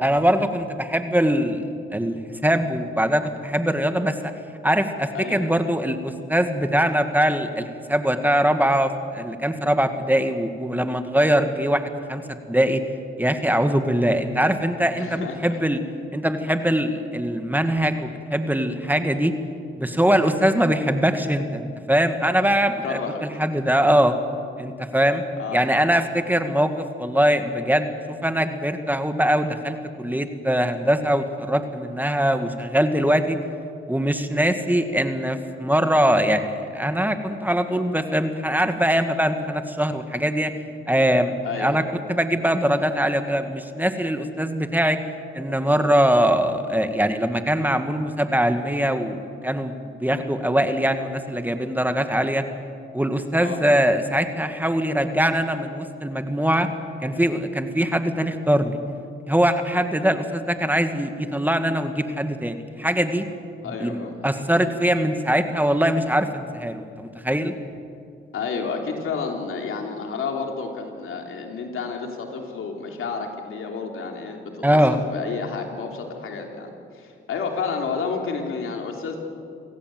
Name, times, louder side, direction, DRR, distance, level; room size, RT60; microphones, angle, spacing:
voice 1, 0.0-1.6 1.9-2.2 2.4-4.3 4.6-12.2 12.5-12.8 13.2-15.8 16.1-19.3 19.8-24.2 24.6-25.2 25.5-33.4 33.9-40.5 40.9-45.0 45.3-52.4 52.9-56.7 57.0-58.8 59.3-63.2 63.8-64.0 64.2-67.5 74.6-75.0, equal, 10° right, 7 dB, 1.8 m, -22 dB
voice 2, 5.1-5.5 15.0-15.4 22.8-23.4 25.4-25.6 41.4-41.8 53.4-53.6 63.6-64.1 68.3-79.2, left 5 dB, 80° left, 2 dB, 3.3 m, -30 dB
27.5 x 17.0 x 7.8 m, 2.4 s
cardioid pair, 60°, 21 cm